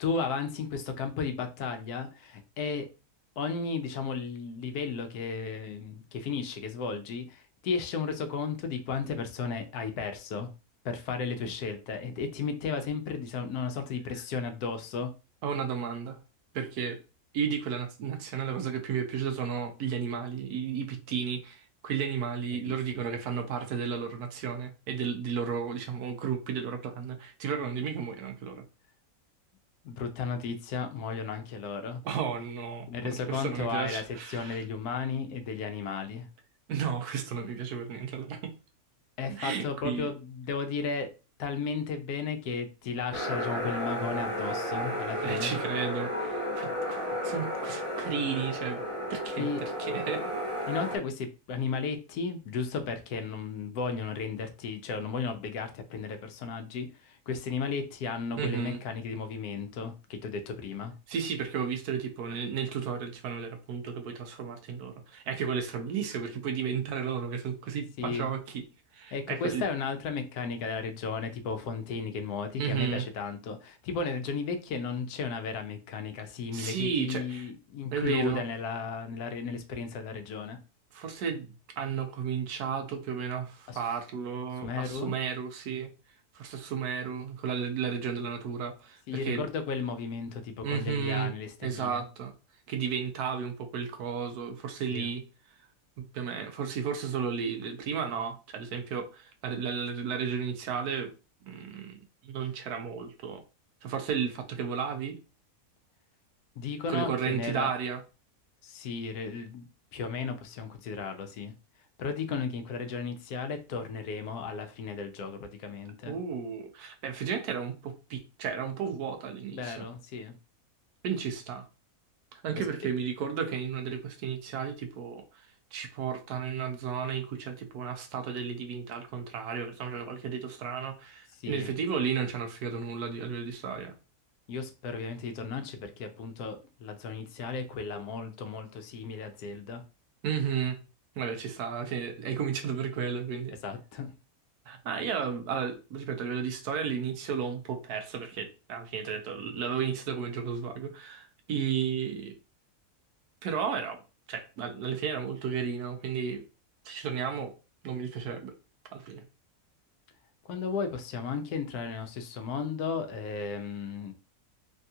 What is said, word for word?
tu avanzi in questo campo di battaglia e ogni, diciamo, livello che, che finisci, che svolgi, ti esce un resoconto di quante persone hai perso per fare le tue scelte e, e ti metteva sempre, diciamo, una sorta di pressione addosso. Ho una domanda, perché io di quella naz- nazione la cosa che più mi è piaciuta sono gli animali, i, i pittini. Quegli animali, loro dicono che fanno parte della loro nazione e del- dei loro, diciamo, gruppi, dei loro clan. Ti prego, non dimmi che muoiono anche loro. Brutta notizia, muoiono anche loro. Oh no, Nel questo non mi resoconto hai la piace. sezione degli umani e degli animali. No, questo non mi piace per niente allora. È fatto proprio, Qui, devo dire, talmente bene che ti lascia, diciamo, quel magone addosso alla eh, ci fine. credo. Sono così carini, cioè, perché? E Perché? inoltre questi animaletti, giusto perché non vogliono renderti, cioè non vogliono obbligarti a prendere personaggi, questi animaletti hanno quelle Mhm. meccaniche di movimento che ti ho detto prima. Sì, sì, perché ho visto che tipo nel, nel tutorial ci fanno vedere appunto che puoi trasformarti in loro. E anche quello è strabilissimo perché puoi diventare loro che sono così Sì. paciocchi. Ecco, Ecco, questa è il- un'altra meccanica della regione, tipo fontaine che nuoti, che a me piace Mhm. tanto. Tipo nelle regioni vecchie non c'è una vera meccanica simile che Sì, cioè, ti è include vero. nella- nella re- nell'esperienza della regione. Forse hanno cominciato più o meno a A Su- farlo a Sumeru? Sumeru, sì. Forse a Sumeru, con la, la regione della natura. Sì, Perché ricordo quel movimento tipo con le liane, le Mhm, stelline. esatto, che diventavi un po' quel coso, forse Sì. lì, più o meno, forse, forse solo lì, prima no, cioè ad esempio la, la- la regione iniziale mh, non c'era molto, cioè forse il fatto che volavi con le Dicono che correnti nella... d'aria. Sì, re- più o meno possiamo considerarlo, sì. Però dicono che in quella regione iniziale torneremo alla fine del gioco praticamente. Uh, beh, effettivamente era un po' pic- cioè era un po' vuota Vero? all'inizio, Sì. quindi ci sta. Anche perché Espe- mi ricordo che in una delle queste iniziali, tipo, ci portano in una zona in cui c'è tipo una statua delle divinità al contrario, che stanno facendo qualche rito strano. E nel Sì. effettivo lì non ci hanno spiegato nulla di- a livello di storia. Io spero ovviamente di tornarci perché appunto la zona iniziale è quella molto molto simile a Zelda. Mhm. Vabbè, ci sta, cioè, hai cominciato per quello, quindi. Esatto. Ah, io, ah, ripeto, a livello di storia all'inizio l'ho un po' perso perché, alla fine, ti ho detto, l'avevo iniziato come gioco svago. E- Però era, cioè, alla fine era molto carino, quindi se ci torniamo non mi dispiacerebbe, alla fine. Quando vuoi possiamo anche entrare nello stesso mondo, ehm,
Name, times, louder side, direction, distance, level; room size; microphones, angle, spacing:
voice 1, 0.0-2.9 3.4-10.5 10.8-15.1 22.5-22.8 29.8-32.0 32.9-36.3 39.2-41.1 41.4-45.5 49.4-49.6 50.7-60.9 68.0-68.3 69.1-80.6 83.7-83.8 84.6-85.1 89.1-92.0 94.9-95.1 106.6-107.7 108.6-111.5 112.0-116.2 119.5-120.4 122.6-122.7 131.4-131.7 134.5-139.8 143.6-144.1 160.5-164.1, left 5 dB, 85° left, 1.1 m, -34 dB
voice 2, 15.4-16.2 16.5-17.0 17.3-28.6 32.0-34.6 36.7-38.5 39.3-40.1 45.2-48.8 49.1-50.2 58.4-58.8 61.1-68.6 68.9-69.6 72.6-73.0 76.5-77.5 77.9-78.4 80.9-85.9 86.3-89.4 90.6-91.3 91.6-92.3 92.7-95.3 96.1-101.1 101.5-103.4 103.8-105.2 106.9-108.0 116.1-119.9 121.0-121.7 122.3-125.2 125.7-133.9 140.2-140.8 141.2-143.6 144.7-152.3 153.4-154.0 154.3-156.4 156.8-157.5 157.8-158.5 158.9-159.2, right 7 dB, 85° right, 1.1 m, -33 dB
sound 1, 43.1-51.0, equal, 50° right, 0.4 m, -33 dB
3.4 x 2.3 x 2.7 m
omnidirectional pair, 1.6 m